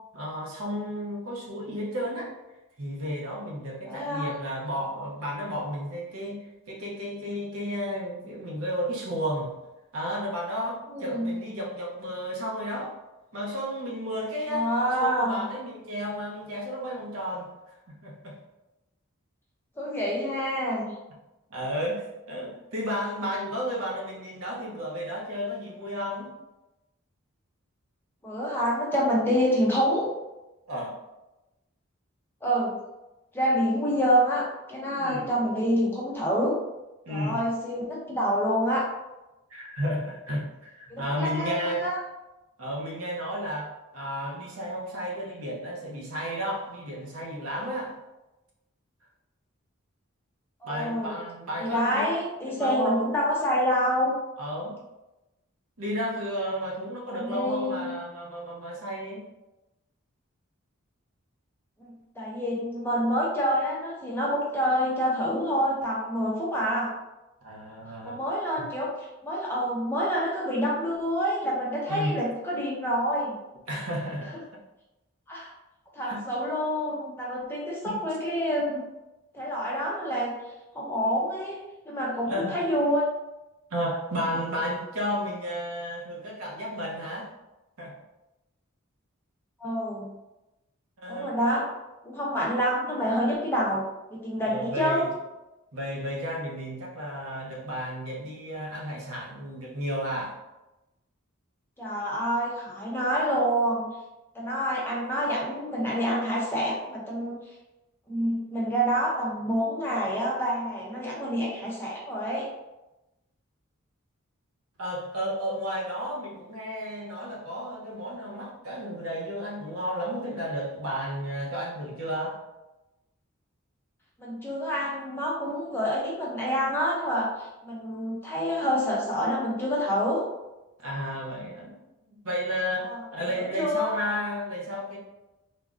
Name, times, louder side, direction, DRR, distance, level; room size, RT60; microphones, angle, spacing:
voice 1, 0.1-2.3 2.8-9.6 9.9-13.0 13.3-17.5 18.0-18.4 21.5-26.3 30.7-30.9 35.0-35.3 37.1-37.4 39.5-41.8 42.6-48.0 50.6-52.1 52.6-53.1 54.4-54.8 55.8-59.3 67.4-68.2 68.6-68.7 71.9-72.2 73.7-74.4 76.0-76.2 77.8-78.0 82.3-82.6 83.7-87.3 87.8-87.9 91.0-91.4 94.4-95.1 95.7-100.4 114.8-122.4 130.8-131.8 132.2-132.9 133.1-135.0, equal, 90° right, -3 dB, 0.7 m, -32 dB
voice 2, 3.9-4.3 10.9-11.4 14.5-15.4 19.8-20.9 28.2-30.1 32.4-32.8 33.3-36.6 37.1-38.9 40.9-42.0 50.6-51.2 51.6-54.1 57.1-58.0 61.8-66.9 68.0-73.4 75.3-75.5 75.9-78.8 79.3-80.4 80.7-81.6 81.9-83.1 89.6-90.1 91.1-91.7 92.0-93.9 94.1-95.1 101.8-104.0 104.3-107.4 108.1-112.5 124.2-130.3 132.8-133.0 133.3-134.0, equal, 10° left, -4 dB, 0.5 m, -27 dB
3.3 x 2.2 x 2.4 m, 1.0 s
head